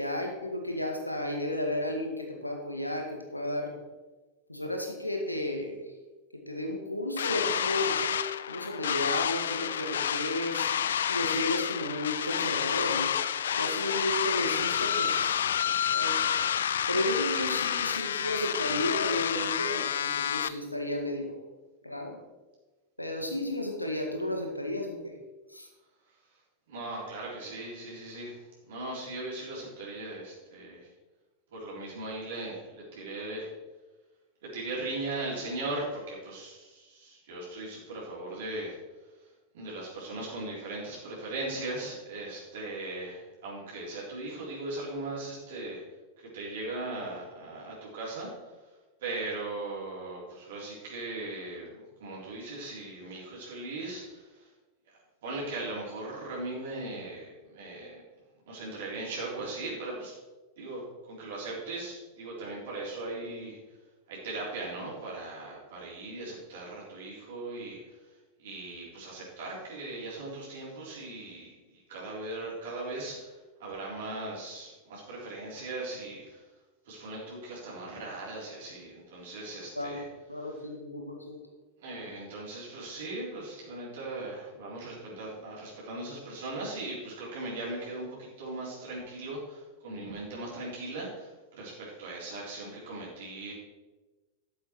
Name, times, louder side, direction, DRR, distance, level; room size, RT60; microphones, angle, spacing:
voice 1, 0.0-3.8 4.5-5.8 6.3-8.0 8.5-10.7 11.1-13.1 13.5-16.2 16.9-21.4 21.8-22.2 23.0-25.1 25.5-25.7 79.8-81.4, left 1 dB, 85° left, 2 dB, 1.8 m, -33 dB
sound 1, 7.2-20.5, left 9 dB, 65° left, 0.4 m, -29 dB
voice 2, 26.7-28.4 28.7-30.9 31.5-33.5 34.4-38.8 39.2-39.3 39.5-45.8 46.2-48.5 49.0-54.5 54.9-58.0 58.5-60.2 60.6-63.6 64.1-68.0 68.4-73.3 73.6-76.4 76.9-80.0 81.8-93.5, right 2 dB, 55° right, -6 dB, 3.8 m, -38 dB
12.0 x 7.7 x 4.6 m, 1.2 s
figure-of-eight pair, 90°, 0 cm